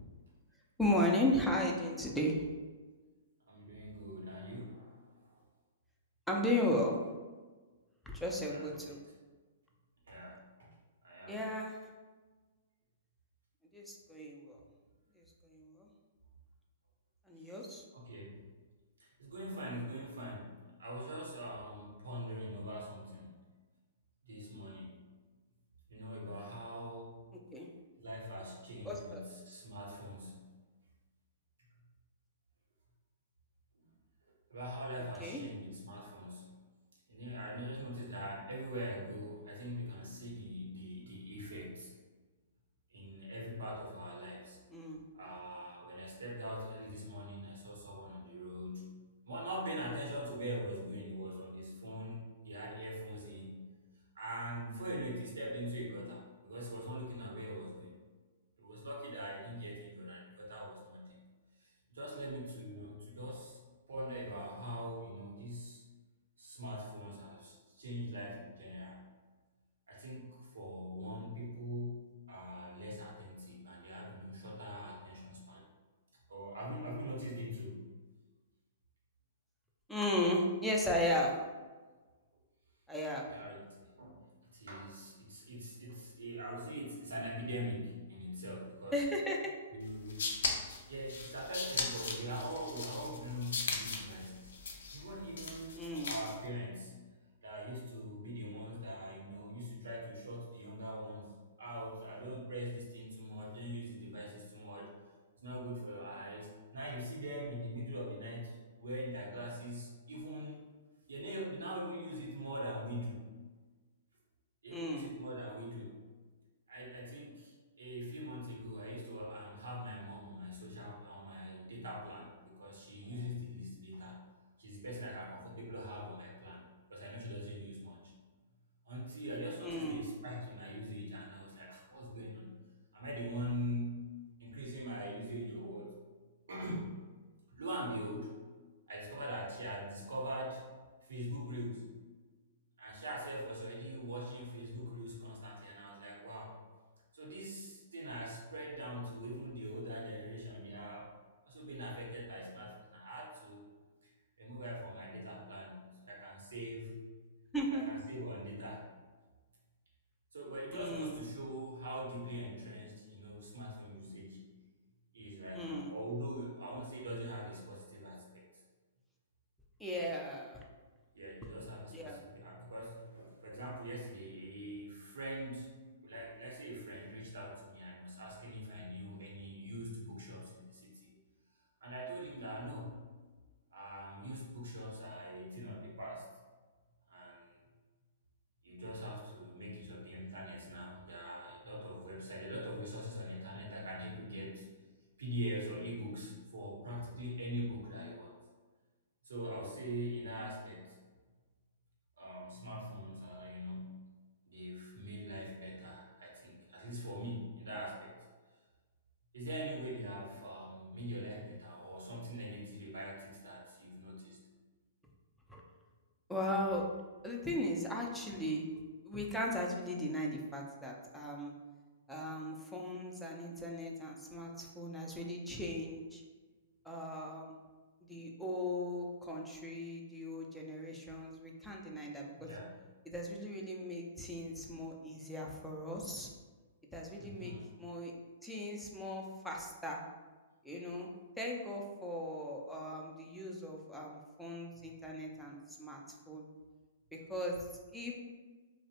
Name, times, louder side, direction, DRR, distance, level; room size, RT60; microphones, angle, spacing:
voice 1, 0.8-2.5 6.3-7.0 8.1-9.0 11.3-11.9 13.7-14.6 15.2-15.9 17.3-17.8 27.5-27.7 28.8-29.2 35.2-35.4 44.7-45.1 79.9-81.3 82.9-83.2 88.9-89.5 95.8-96.2 114.7-115.1 129.6-130.1 157.5-157.9 160.7-161.2 165.5-165.9 169.8-170.6 171.9-172.2 215.5-215.6 216.3-216.9 217.2-218.7 219.0-221.5 222.1-226.2 226.9-227.6 228.0-232.5 233.1-236.3 236.9-238.1 238.4-240.0 240.6-241.1 241.4-246.0 246.3-246.4 247.1-248.1, left 1 dB, ahead, -2 dB, 0.4 m, -36 dB
voice 2, 3.5-5.4 8.4-8.9 10.0-10.8 11.0-11.4 17.6-18.4 19.0-23.4 24.2-25.0 25.9-27.2 28.0-30.4 33.8-33.9 34.5-36.5 37.1-41.9 42.9-44.6 45.1-48.9 49.3-53.6 54.1-57.9 58.6-61.1 61.6-63.6 63.9-65.8 66.4-69.0 69.9-75.6 76.3-77.8 83.3-83.6 84.0-84.2 84.5-89.0 89.7-90.2 90.9-94.5 94.9-95.8 96.1-97.0 97.4-104.9 105.4-110.6 111.1-113.3 114.6-115.9 116.7-124.2 124.6-128.1 128.9-132.6 132.9-134.1 134.4-135.9 136.5-137.0 137.5-138.3 138.9-140.6 141.0-141.9 142.8-146.5 147.1-151.1 151.4-153.6 154.0-154.1 154.4-157.0 157.7-158.9 160.3-164.4 165.1-168.4 171.1-175.7 176.0-181.1 181.8-182.9 183.7-186.3 187.1-187.6 188.6-194.6 195.2-198.4 199.2-201.0 202.2-204.0 204.5-208.3 209.3-214.4 232.4-232.8 237.2-237.7 244.8-244.9, equal, 90° right, -3 dB, 0.8 m, -43 dB
sound 1, 89.9-96.5, left 4 dB, 80° left, 0.4 m, -39 dB
2.4 x 2.0 x 2.8 m, 1.3 s
hypercardioid pair, 140°, 0 cm